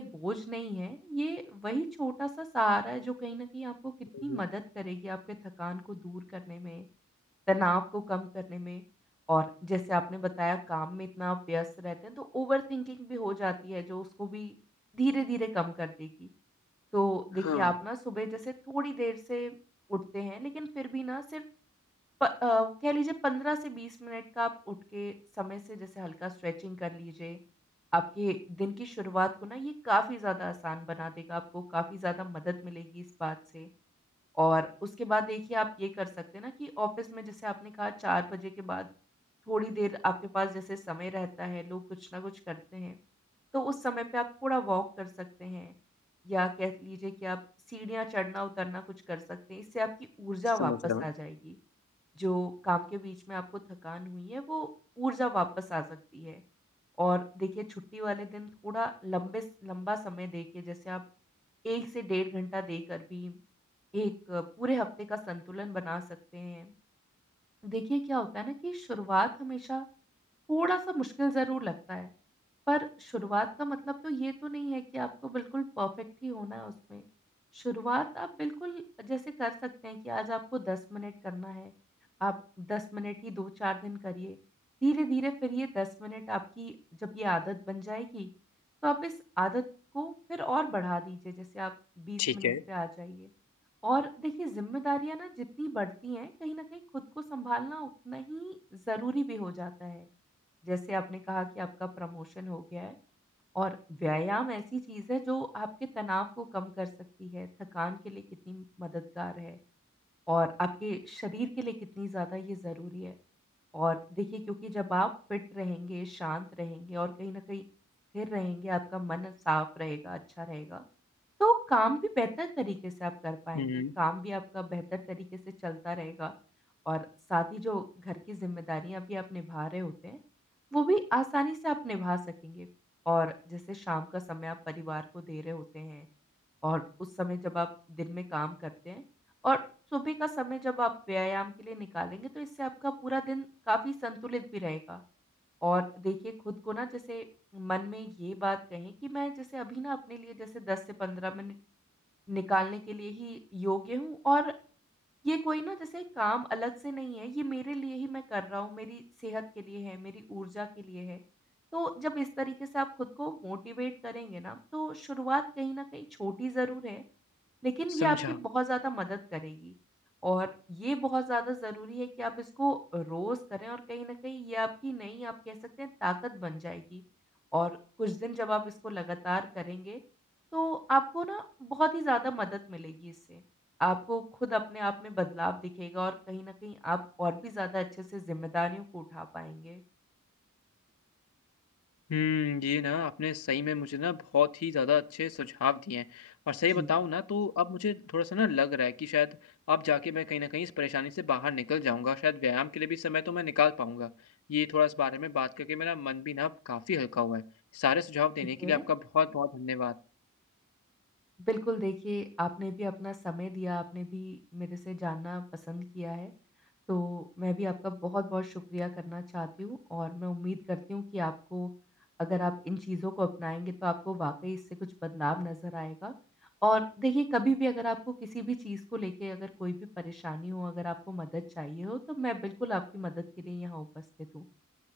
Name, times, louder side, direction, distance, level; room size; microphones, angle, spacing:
voice 1, 0.0-3.9 4.2-6.9 7.5-8.8 9.3-14.5 14.9-16.3 16.9-19.5 19.9-21.4 22.2-27.4 27.9-33.7 34.3-38.9 39.5-43.0 43.5-45.7 46.3-47.4 47.7-49.9 50.2-51.6 52.2-53.4 53.8-54.7 55.0-55.8 56.1-56.4 57.0-57.6 57.9-61.0 61.6-63.4 63.9-66.0 66.3-66.7 67.6-69.9 70.5-72.1 72.7-75.9 76.2-77.0 77.5-81.7 82.2-84.4 84.8-86.7 87.0-88.3 88.8-89.6 89.9-93.3 93.8-97.0 97.3-100.1 100.6-102.9 103.5-105.7 106.0-106.9 107.2-107.5 107.7-109.6 110.3-113.2 113.7-117.6 118.1-120.8 121.4-125.3 125.6-126.3 126.9-130.2 130.7-132.7 133.1-136.1 136.6-136.8 137.2-139.0 139.4-139.6 139.9-145.0 145.6-147.3 147.5-151.5 152.3-154.5 155.2-161.2 161.7-167.0 167.6-169.7 170.2-177.0 177.5-180.0 180.5-183.4 183.8-189.8 196.7-196.9 208.6-208.8 211.5-216.3 216.9-221.7 222.2-224.6 225.0-226.1 226.6-234.0 234.3-234.4, equal, ahead, 0.8 m, -33 dB
voice 2, 50.6-51.1 92.2-92.6 123.5-123.9 167.9-168.3 192.1-199.3 199.7-204.1 204.5-207.4 207.7-210.0, left 7 dB, 85° left, 0.5 m, -29 dB
8.6 x 7.5 x 7.9 m
head